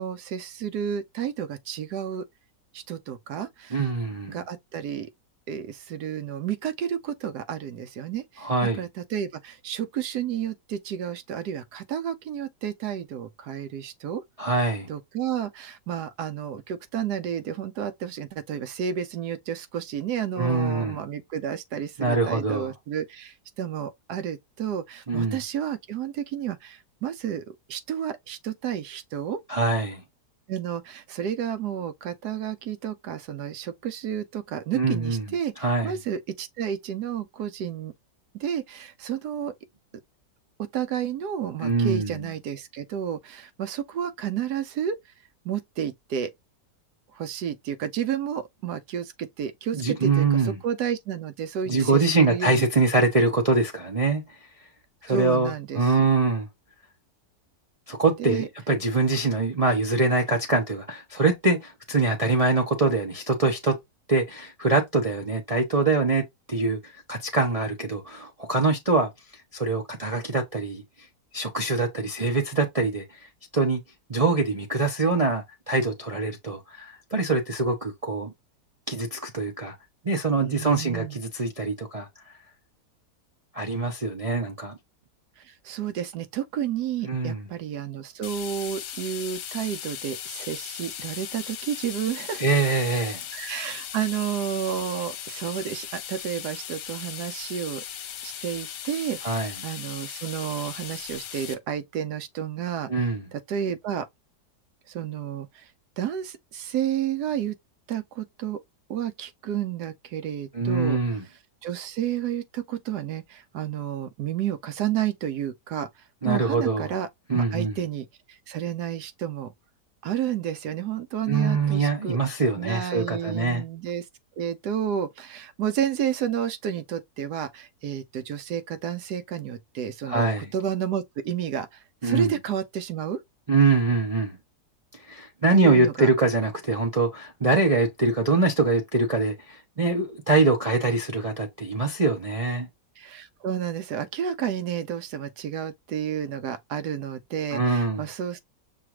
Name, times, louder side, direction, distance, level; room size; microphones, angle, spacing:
voice 1, 0.0-2.3 2.7-3.9 4.3-5.1 5.5-14.2 14.9-29.4 30.5-37.9 38.3-39.5 40.6-45.0 45.4-46.3 47.1-52.7 55.0-56.1 58.2-58.5 80.4-81.2 85.4-92.4 93.3-97.8 98.2-104.1 104.9-105.7 106.0-107.6 107.9-108.6 108.9-111.0 111.6-115.9 116.2-119.5 120.0-122.2 122.6-124.1 124.4-133.2 135.5-136.1 143.0-148.4, right 9 dB, 75° right, 1.2 m, -31 dB
voice 2, 3.7-4.4 8.4-8.8 14.4-14.9 20.4-21.0 22.0-22.7 25.1-25.4 29.5-30.0 34.7-35.2 35.6-35.9 41.6-42.3 49.7-50.5 51.7-54.2 55.0-56.5 57.9-63.8 64.1-66.8 67.1-69.1 69.5-70.8 71.3-73.0 73.5-73.8 74.1-78.3 78.9-79.8 80.0-82.1 83.5-84.8 87.0-87.4 92.4-93.2 99.2-99.5 102.9-103.2 110.5-111.2 116.2-116.8 117.3-117.7 121.3-123.6 130.1-130.5 132.0-132.3 133.5-134.4 135.1-142.7 147.5-148.0, right 3 dB, 50° right, 0.4 m, -24 dB
sound 1, 88.2-101.5, left 9 dB, 75° left, 1.3 m, -38 dB
5.9 x 2.3 x 3.0 m
omnidirectional pair, 1.8 m